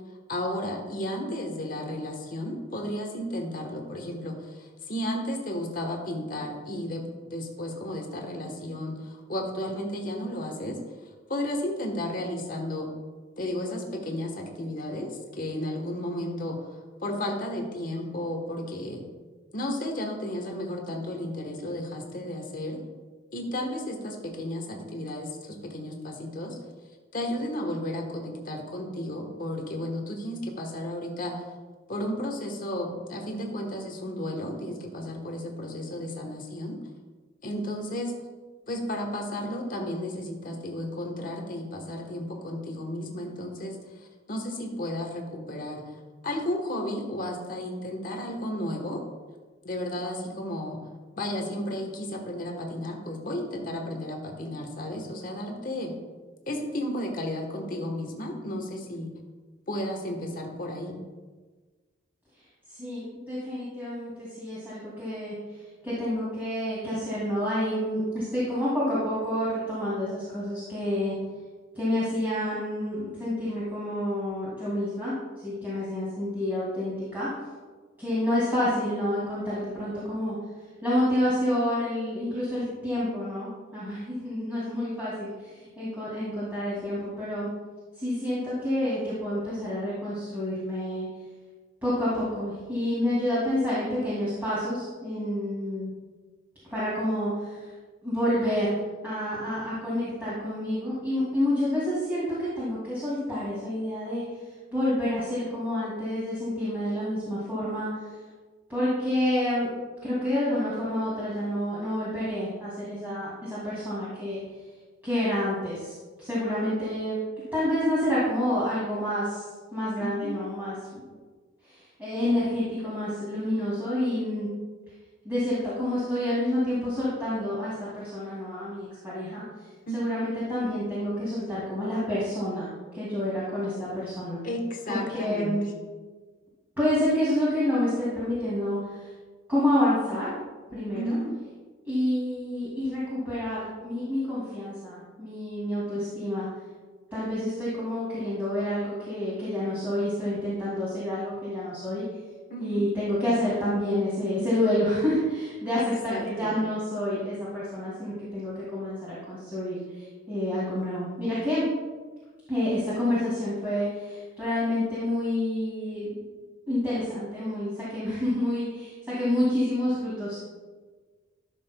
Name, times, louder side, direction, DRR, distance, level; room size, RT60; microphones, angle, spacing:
voice 1, 0.3-10.8 11.3-12.9 13.4-16.6 17.0-19.0 19.5-22.8 23.3-26.5 27.1-31.3 31.9-36.8 37.4-38.1 38.7-45.8 46.2-49.0 49.6-50.8 51.2-55.9 56.5-59.1 59.7-61.0 120.0-120.4 129.9-130.2 134.4-135.6 140.9-141.3 152.5-152.8 155.8-156.5, left 1 dB, 45° left, 2 dB, 1.1 m, -33 dB
voice 2, 62.7-65.3 65.8-71.1 71.7-75.1 75.4-77.3 78.0-80.4 80.8-87.5 88.0-91.1 91.8-95.9 96.7-97.7 98.0-98.8 99.0-104.2 104.7-107.9 108.7-109.7 110.0-114.4 115.0-117.2 117.5-119.5 119.7-121.1 121.6-124.5 125.2-129.4 129.9-132.7 132.9-134.4 134.9-135.7 136.8-139.1 139.5-140.3 140.7-141.2 141.8-146.5 147.1-152.0 152.6-161.7 162.5-166.2 166.7-170.4, left 1 dB, 10° right, -10 dB, 2.4 m, -28 dB
12.0 x 6.5 x 2.2 m, 1.4 s
head